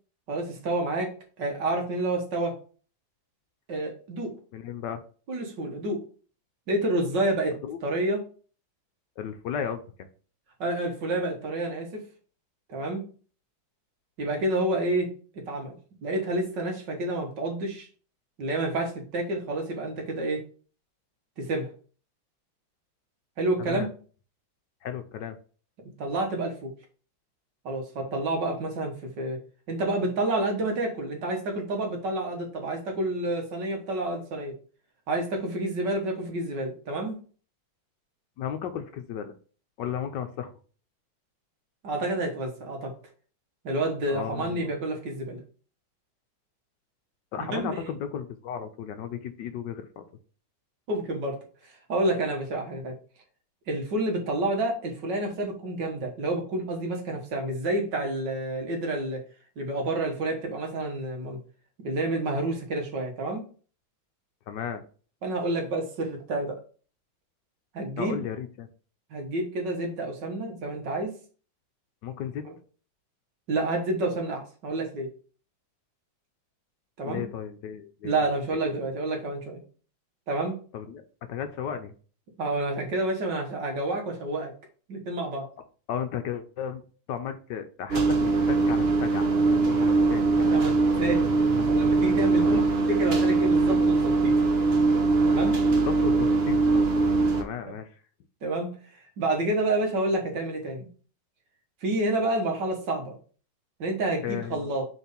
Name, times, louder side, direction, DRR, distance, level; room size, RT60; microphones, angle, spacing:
voice 1, 0.3-1.1 1.4-2.6 3.7-4.3 5.3-6.0 6.7-8.2 10.6-12.0 12.7-13.0 14.2-15.8 16.0-17.9 18.4-20.4 21.4-21.7 23.4-23.9 26.0-26.7 27.7-29.4 29.7-34.5 35.1-37.2 41.8-42.9 43.6-45.4 47.4-47.9 50.9-51.4 51.6-52.9 53.7-59.2 59.6-61.4 61.8-63.4 65.2-66.6 67.7-68.2 69.1-71.1 72.5-72.6 73.5-75.1 77.0-77.2 78.0-79.6 80.3-80.6 82.4-84.5 84.9-85.5 90.5-91.2 91.6-94.4 95.3-95.6 97.6-97.7 98.4-98.8 99.2-100.9 101.8-103.2 103.8-104.9, right 2 dB, 65° right, 3 dB, 1.9 m, -29 dB
voice 2, 4.5-5.0 7.6-7.8 9.2-9.8 23.6-23.9 24.8-25.4 38.4-39.3 39.8-40.5 44.1-44.7 47.3-50.0 64.5-64.8 68.0-68.7 72.0-72.4 77.0-78.2 80.7-81.0 81.3-81.9 85.9-86.8 87.1-90.5 92.4-92.6 95.7-96.9 97.4-97.9 104.2-104.7, left 8 dB, 70° left, 7 dB, 1.2 m, -34 dB
sound 1, 87.9-97.4, right 3 dB, 45° right, 0.8 m, -22 dB
4.5 x 4.1 x 5.2 m, 0.39 s
omnidirectional pair, 2.2 m